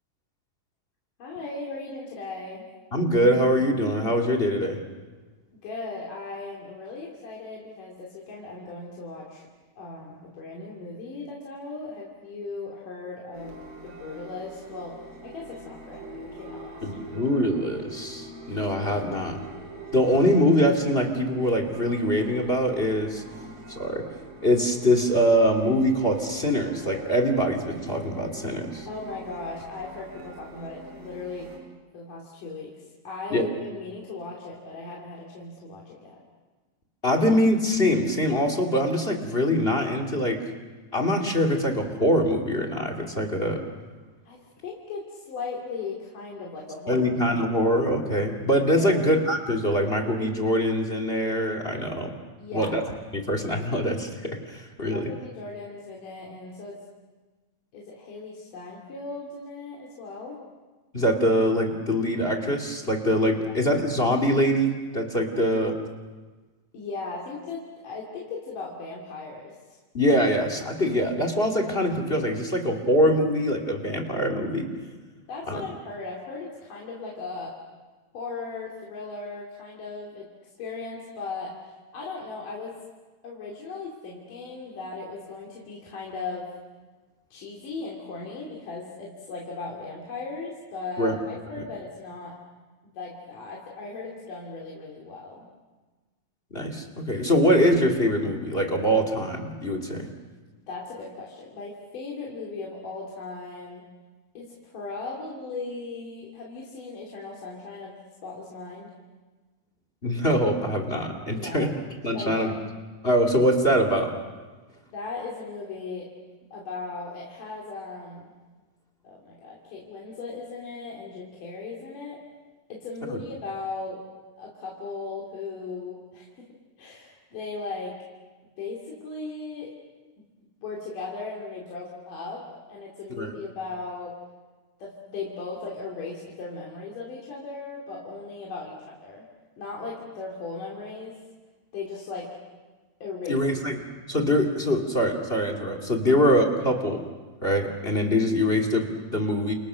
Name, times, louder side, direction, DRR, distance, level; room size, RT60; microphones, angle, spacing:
voice 1, 1.2-2.7 5.5-9.5 9.8-13.5 13.8-17.0 28.9-31.5 31.9-36.2 44.2-47.1 48.8-49.0 52.4-52.8 54.9-56.8 57.7-60.4 66.7-69.8 75.3-77.6 78.1-80.3 80.6-82.8 83.2-86.5 87.3-92.4 92.8-95.5 100.7-103.8 104.3-108.9 111.3-111.7 112.1-112.6 114.9-116.1 116.5-118.3 119.0-122.2 122.7-124.0 124.4-128.0 128.6-129.7 130.6-134.1 134.8-139.3 139.6-141.2 141.7-142.4 143.0-143.5, left 3 dB, 70° left, -3 dB, 4.5 m, -37 dB
voice 2, 2.9-4.8 16.8-19.4 19.9-23.2 23.7-24.0 24.4-28.9 33.3-33.4 37.0-40.4 40.9-43.6 46.9-52.1 52.5-52.8 53.1-55.1 60.9-65.8 69.9-74.7 75.5-75.6 91.0-91.2 96.5-100.1 110.0-111.7 112.0-112.5 113.0-114.1 123.1-123.2 133.1-133.3 143.3-143.8 144.1-147.0 147.4-149.5, equal, 20° left, 6 dB, 2.4 m, -23 dB
sound 1, 13.3-31.6, right 1 dB, 50° right, 6.4 m, -43 dB
29.5 x 29.0 x 6.4 m, 1.3 s
omnidirectional pair, 4.0 m